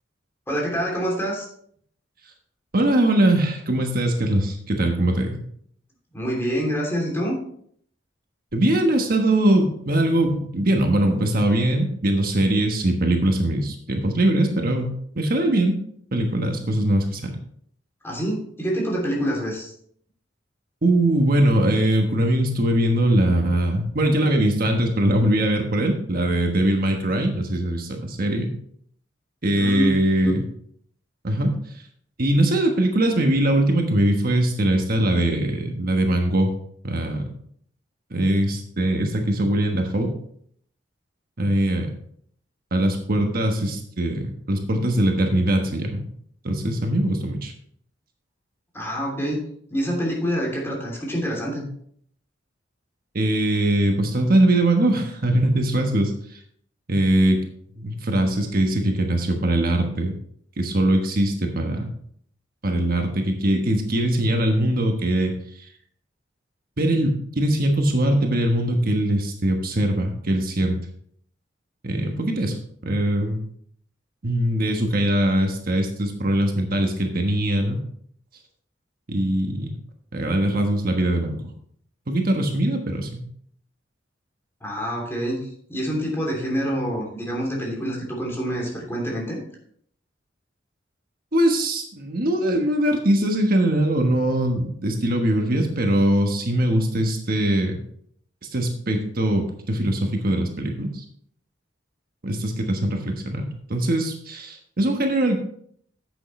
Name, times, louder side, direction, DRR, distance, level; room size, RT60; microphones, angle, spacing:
voice 1, 0.5-1.4 6.1-7.4 18.0-19.7 29.5-29.9 30.2-30.4 48.7-49.4 49.7-51.7 84.6-89.4, equal, 15° left, -2 dB, 3.0 m, -26 dB
voice 2, 2.7-5.4 8.5-15.8 16.1-17.3 20.8-28.5 29.4-30.4 31.2-31.5 32.2-36.5 36.8-37.3 38.1-40.1 41.4-41.9 42.7-46.0 46.4-47.5 53.1-56.1 56.9-57.4 57.8-60.1 60.6-61.9 62.6-65.3 66.8-70.8 71.8-72.6 72.8-73.4 74.2-77.8 79.1-79.7 80.1-81.5 82.1-83.2 91.3-97.8 98.5-101.0 102.2-105.4, right 1 dB, 50° right, 3 dB, 1.3 m, -21 dB
10.5 x 8.2 x 3.2 m, 0.65 s
head